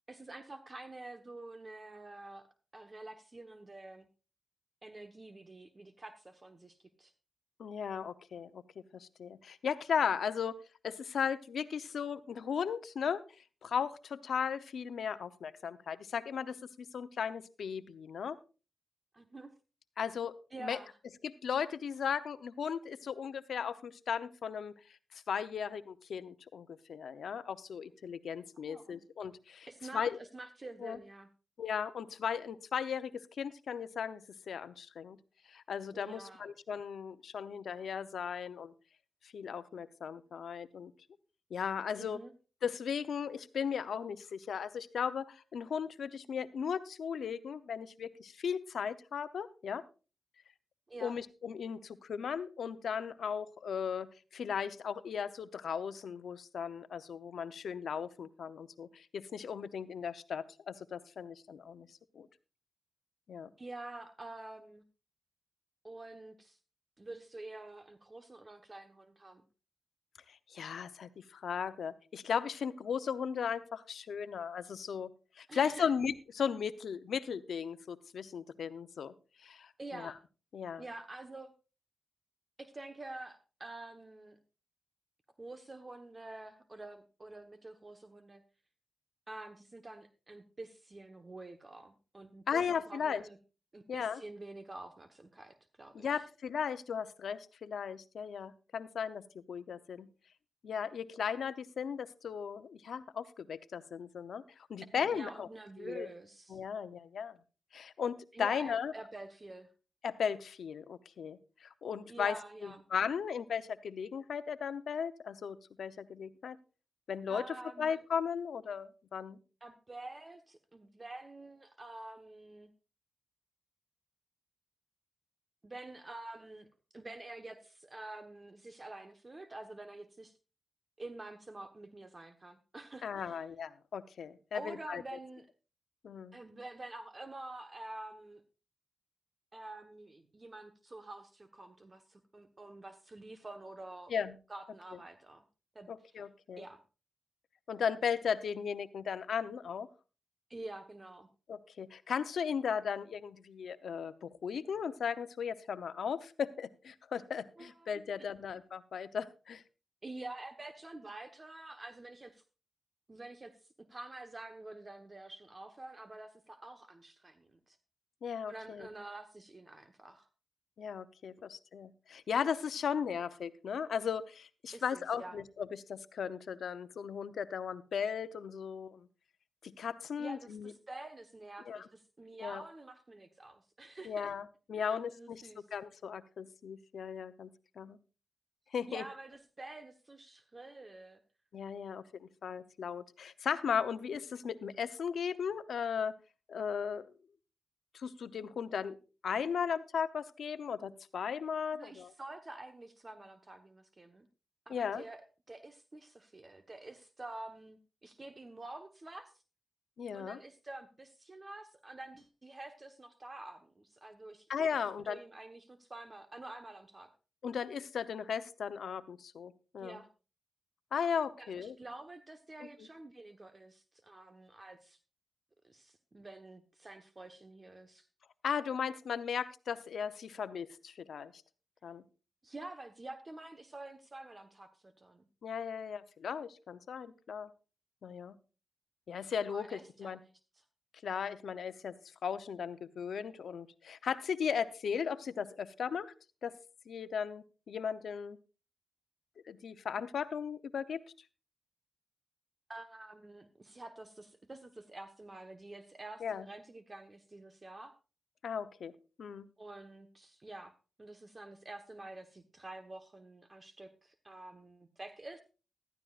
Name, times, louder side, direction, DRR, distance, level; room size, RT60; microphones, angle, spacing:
voice 1, 0.1-2.5 2.7-4.1 4.8-7.1 19.1-19.5 20.5-20.9 28.6-29.0 29.7-31.3 35.9-36.4 42.0-42.3 50.9-51.1 63.6-64.8 65.8-66.6 67.0-69.5 75.5-75.9 79.8-80.2 80.8-81.5 82.6-84.4 85.4-88.4 89.3-93.4 93.7-96.2 104.9-106.6 108.3-109.7 112.1-112.8 117.3-118.0 119.6-122.7 125.6-126.7 126.9-130.3 131.0-133.4 134.5-135.5 136.3-138.4 139.5-144.1 144.5-145.4 145.7-146.2 146.6-146.8 150.5-151.3 157.6-158.3 160.0-162.4 163.1-163.5 163.8-167.8 168.5-170.3 174.7-175.3 180.2-184.3 184.7-185.6 188.9-191.2 201.7-204.3 204.7-209.3 210.1-214.5 215.0-217.1 219.8-220.1 221.4-225.0 225.6-228.1 232.4-235.3 239.5-240.2 240.6-240.7 252.7-257.9 259.6-260.7 261.0-265.4, right 2 dB, 35° right, 8 dB, 1.1 m, -48 dB
voice 2, 7.6-8.6 8.9-10.5 10.8-13.2 13.6-18.4 20.0-20.8 21.2-24.7 25.1-29.7 29.9-30.2 30.8-31.0 31.6-33.1 33.4-35.2 35.5-38.7 39.2-40.9 41.5-42.2 42.6-49.8 51.0-61.9 62.1-62.3 63.3-63.5 70.3-75.1 75.4-79.1 79.4-80.1 80.5-80.8 92.5-93.2 93.9-94.2 95.9-100.1 100.6-104.4 104.7-105.5 105.8-106.1 106.5-107.4 107.7-108.9 110.0-112.4 112.6-116.6 117.1-117.4 117.8-119.4 133.0-135.0 136.0-136.4 144.1-144.4 145.9-146.6 147.7-149.9 151.5-159.6 168.2-168.9 170.8-179.1 179.6-180.7 181.7-181.8 182.4-182.6 184.0-188.0 188.7-189.1 191.5-196.1 196.5-197.1 197.9-199.0 199.2-202.1 204.7-205.0 210.0-210.4 214.5-215.2 217.4-220.0 220.9-221.8 222.8-222.9 228.4-231.3 231.8-232.0 235.4-237.5 238.0-238.3 239.1-240.2 241.0-241.9 242.2-246.1 246.4-246.5 246.9-248.4 249.5-251.0 256.2-256.5 258.4-258.9 259.2-259.5, left 7 dB, 85° left, 13 dB, 0.7 m, -37 dB
15.0 x 13.0 x 2.4 m, 0.32 s
cardioid pair, 60°, 0 cm